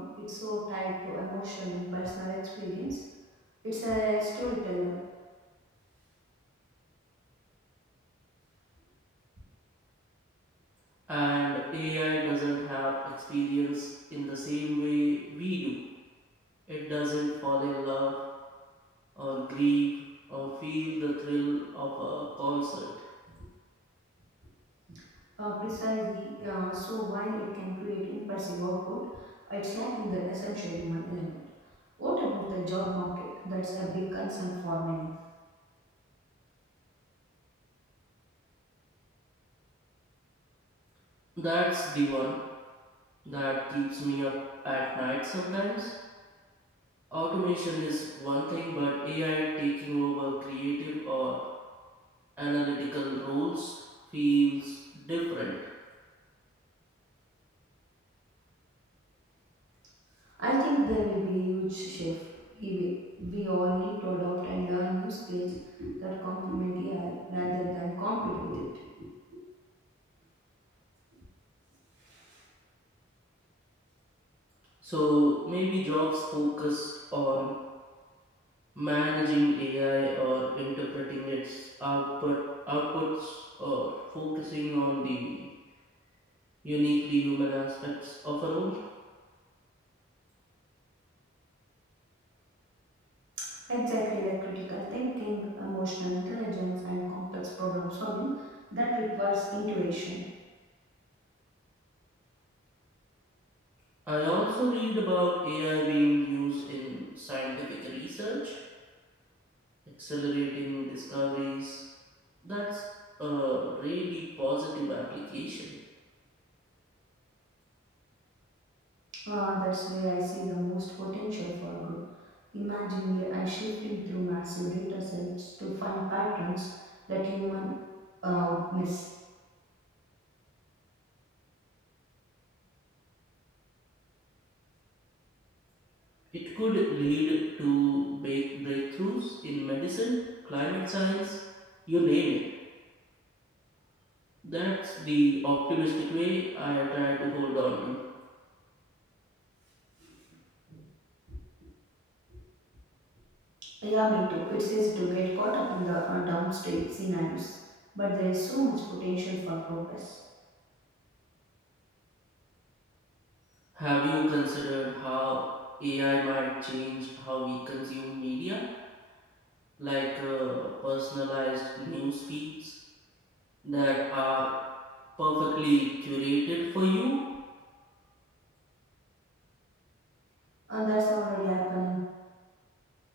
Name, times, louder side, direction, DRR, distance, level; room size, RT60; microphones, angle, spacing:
voice 1, 0.0-3.0 3.6-5.0 24.9-25.0 25.4-29.2 29.5-31.4 32.0-35.1 60.4-62.3 62.5-68.7 69.0-69.1 93.4-98.4 98.7-100.2 119.1-122.0 122.5-126.7 127.1-127.8 128.2-129.1 150.0-150.1 150.7-150.8 153.8-157.6 157.9-160.2 180.7-182.0, equal, 65° right, -6 dB, 0.7 m, -32 dB
voice 2, 11.1-15.8 16.7-18.1 19.2-20.0 20.3-22.9 41.4-42.4 43.2-44.4 44.6-45.9 47.1-51.4 52.4-53.8 54.1-55.7 74.8-77.6 78.8-82.4 82.7-85.5 86.6-88.8 104.1-108.6 110.0-111.8 112.4-112.8 113.2-115.7 136.3-141.4 141.9-142.4 144.4-148.0 163.7-165.4 165.8-168.7 169.8-172.7 173.6-174.5 175.2-177.2, right 1 dB, 10° right, -9 dB, 0.5 m, -30 dB
2.9 x 2.1 x 2.2 m, 1.5 s
head